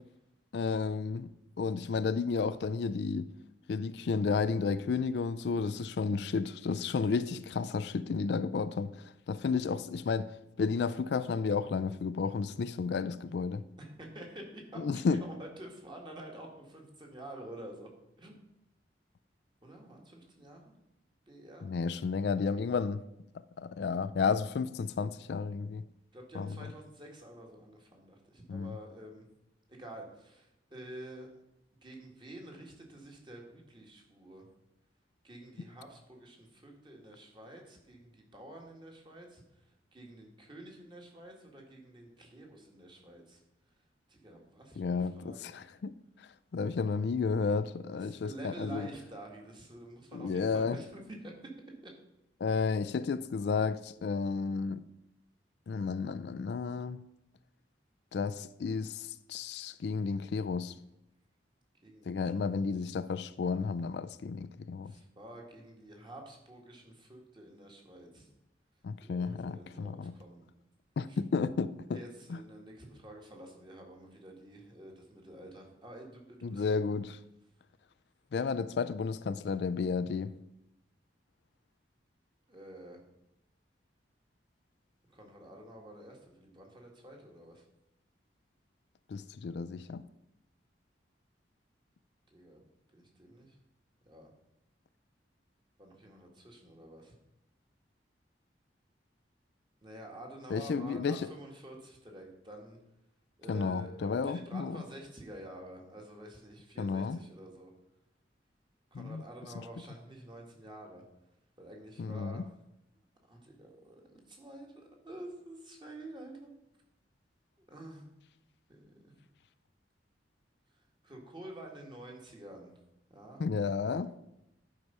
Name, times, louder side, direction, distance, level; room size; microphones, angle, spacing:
voice 1, 0.5-1.3 1.6-3.2 3.7-8.9 9.3-10.3 10.6-13.6 14.8-15.2 21.6-23.0 23.6-25.8 26.3-26.5 28.5-28.7 44.8-45.9 46.5-48.9 50.1-50.8 52.4-54.8 55.7-57.0 58.1-60.7 62.1-64.9 68.8-70.1 71.0-72.0 72.3-72.4 76.4-77.2 78.3-80.3 89.1-90.0 100.5-101.2 103.5-104.8 106.8-107.2 108.9-109.2 112.0-112.4 123.4-124.1, left 5 dB, 65° left, 0.4 m, -32 dB
voice 2, 13.8-17.9 18.2-18.4 19.6-20.7 21.3-21.7 26.1-29.3 29.7-31.3 31.8-34.5 35.2-43.4 44.1-45.6 47.9-51.4 51.8-51.9 61.8-62.5 64.8-68.3 69.0-70.4 71.1-71.2 71.9-76.8 82.5-83.0 85.1-87.6 92.3-92.6 92.9-93.5 94.0-94.3 95.8-97.1 99.8-102.8 103.4-107.7 108.9-111.0 111.6-112.4 113.2-116.5 117.7-118.1 118.7-119.1 121.0-122.8 123.1-123.4, right 1 dB, 25° right, 1.7 m, -49 dB
10.5 x 4.9 x 5.5 m
head